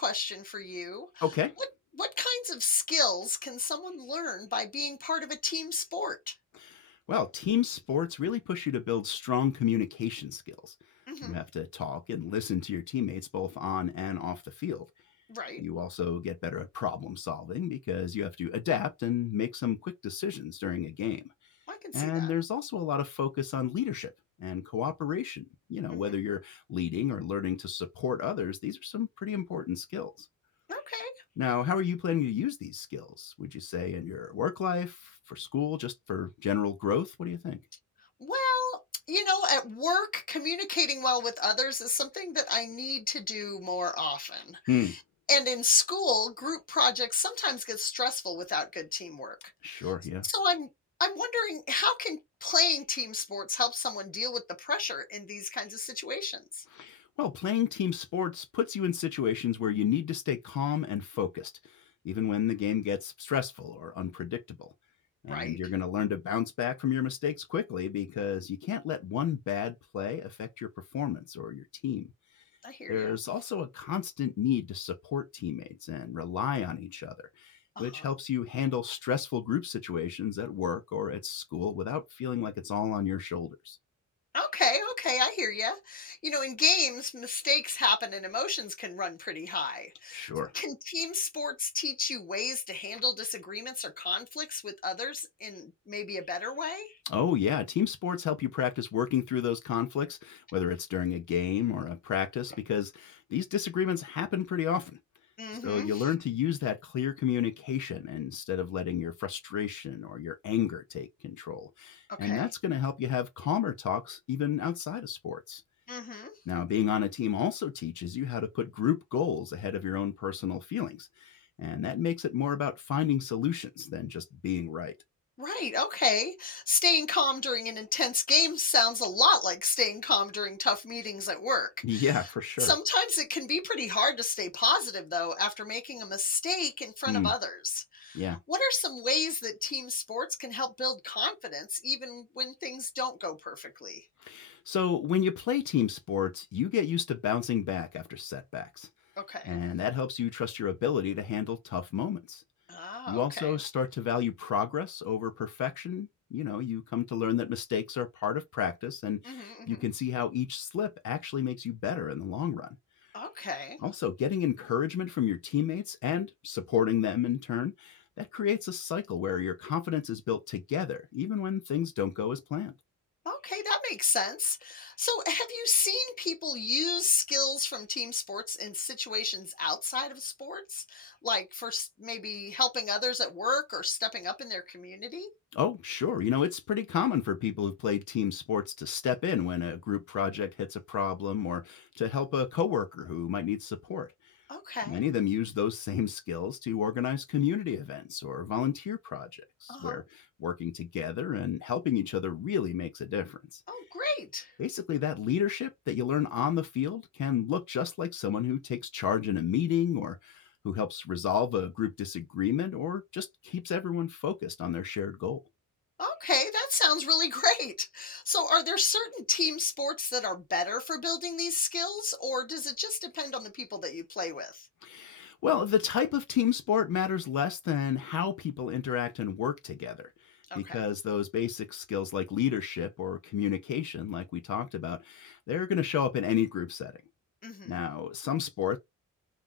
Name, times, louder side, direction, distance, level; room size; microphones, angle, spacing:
voice 1, 0.0-1.2 1.9-6.3 11.1-11.4 15.3-15.6 21.7-22.3 25.9-26.0 30.7-31.1 38.2-38.8 39.1-45.0 45.3-49.3 49.7-49.9 50.2-50.7 51.0-56.6 65.2-65.6 72.6-73.1 77.8-78.1 84.3-90.3 90.5-97.0 105.4-106.1 112.2-112.5 115.9-116.3 125.4-132.1 132.6-144.0 149.3-149.6 152.7-153.5 159.2-159.8 163.1-163.8 173.3-185.3 194.5-195.0 199.7-200.0 203.7-204.5 216.0-224.7 230.5-230.8 237.4-237.8, left 4 dB, 25° left, 0.7 m, -30 dB
voice 2, 1.2-1.5 6.5-10.7 11.2-14.8 15.6-21.2 21.9-24.1 24.4-30.3 31.4-37.6 44.7-44.9 49.6-50.2 56.7-64.7 65.2-70.7 70.9-72.1 72.9-83.8 90.1-90.5 97.1-104.9 105.6-115.6 116.5-124.9 131.8-132.7 137.1-137.3 138.1-138.4 144.2-148.9 149.4-152.4 153.1-162.7 163.8-172.7 185.5-194.1 194.9-203.8 204.6-215.4 224.8-236.9 237.7-238.8, left 9 dB, 70° left, 0.5 m, -31 dB
2.3 x 2.2 x 3.6 m
wide cardioid pair, 155°, 32 cm